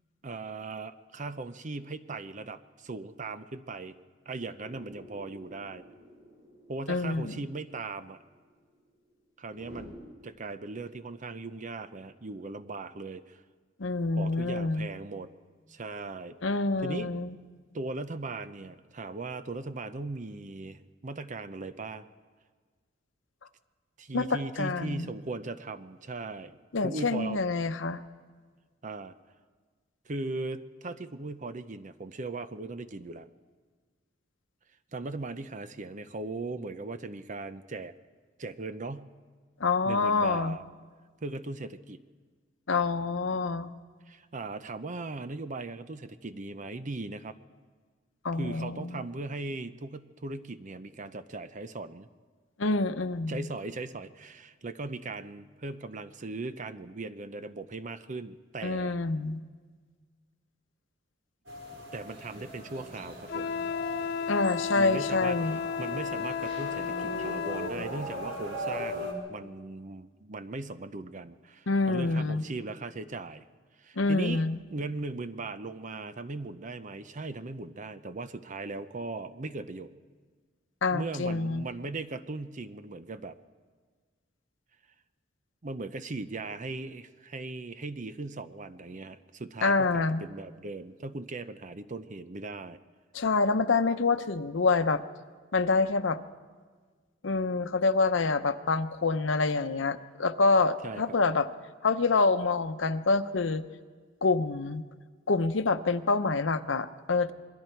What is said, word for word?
เอ่อค่าครองชีพให้ไต่ระดับสูงตามขึ้นไปอ่ะอย่างนั้นน่ะมันยังพออยู่ได้เพราะว่าอ่ถ้าค่าครองชีพาไม่ตามอ่ะคราวเนี้ยมันจะกลายเป็นเรื่องที่ค่อนข้างยุ่งยากแล้วอยู่กันลำบากเลยอืของทุกอย่างแพมงหมดใช่อืทีนี้มตัวรัฐบาลเนี่ยถามว่าตัวรัฐบาลต้องมีมาตรการอะไรบ้างที่มาตรที่ที่การที่สมควรจะทำใช่อย่างเช่นคุณอุ้ยพอ ยังไงคะอ่าคือถ้าที่คุณอุ้ยพอได้ยินเนี่ยผมเชื่อว่าคุณอุ้ยต้องได้ยินอยู่แล้วตามรัฐบาลที่หาเสียงเนี่ยเขาเหมือนกับว่าจะมีการแจกแจกเงินเนาะอ๋หนึ่งหมื่นบาอทเพื่อกระตุ้นเศรษฐกิจอ๋ออ่าถามว่านโยบายการกระตุ้นเศรษฐกิจดีไหมดีนะครับอ๋คือเขาต้องอทำเพื่อให้ทุกธุรกิจเนี่ยมีการจับจ่ายใช้สอยอืมอืมใช้สอยใช้สอยแล้วก็มีการเพิ่มกำลังซื้อการหมุนเวียนเงินในระบบให้มากขึ้นอืแต่มแต่มันทำได้เป็นชั่วคราวครับผม อ่าใช่มันไม่ใช่สามารถมันไม่สามารถกระตุ้นเศรษฐกิจถาวรได้เนื่องจากว่าโครงสร้างมันมันไม่สมดุลกันอืทั้งเรื่องค่าของชีพมและค่าใช้จ่ายอืทีนี้เงิมนหนึ่งหมื่นบาทลงมาทำให้หมุนได้ไหมใช่ทำให้หมุนได้แต่ว่าสุดท้ายแล้วก็ไม่เกิดประโยชน์อ่าเมื่อมันจริงมันไม่ได้กระตุ้นจริงมันเหมือนกับแบบมันเหมือนกับฉีดยาให้ให้ให้ดีขึ้นสองวันอย่างเงี้ยฮะสุดท้าอ่ยก็กลับมาเป็านแบบเดิมถ้าคุณแก้ปัญหาที่ต้นเหตุไม่ได้ใช่แล้วมันได้ไม่ทั่วถึงด้วยแบบมันได้แค่แบบอืมเขาเรียกว่าอะไรอ่ะแบบบางคนอะไรอย่างเงี้ยแล้วก็ใช่ครับถ้าเปิดแบบเท่าที่เรามองกันก็คือกลุ่มกลุ่มที่แบบเป็นเป้าหมายหลักอ่ะเออ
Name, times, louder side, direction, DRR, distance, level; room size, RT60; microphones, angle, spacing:
voice 1, 0.2-4.0 4.3-5.8 6.7-8.2 9.4-10.0 10.2-13.4 14.2-15.3 15.7-16.4 16.8-17.1 17.7-22.1 24.0-27.4 28.8-29.2 30.1-33.3 34.9-37.9 38.4-39.1 39.8-40.6 41.2-42.0 44.1-47.4 48.4-52.1 53.3-59.0 61.9-63.5 64.7-73.5 73.8-74.4 74.7-79.9 80.9-83.4 85.6-92.8 100.8-101.0, right 3 dB, 40° right, 12 dB, 0.7 m, -38 dB
sound 1, 4.6-9.8, equal, 25° right, 7.4 m, -52 dB
voice 2, 6.9-7.4 13.8-14.9 16.4-17.3 24.1-25.1 26.7-28.0 39.6-40.6 42.7-43.7 48.2-49.0 52.6-53.5 58.6-59.4 64.3-65.6 71.7-72.4 74.0-74.6 80.8-81.7 89.6-90.2 93.1-95.0 95.5-96.2 97.2-101.5 101.8-103.6 104.2-104.8 105.3-107.3, left 3 dB, 90° left, 10 dB, 0.8 m, -27 dB
sound 2, 61.5-69.1, equal, 85° right, 4.1 m, -40 dB
Wind instrument woodwind instrument, 63.3-67.8, left 6 dB, 60° left, 0.5 m, -33 dB
27.0 x 21.5 x 4.5 m, 1.5 s
head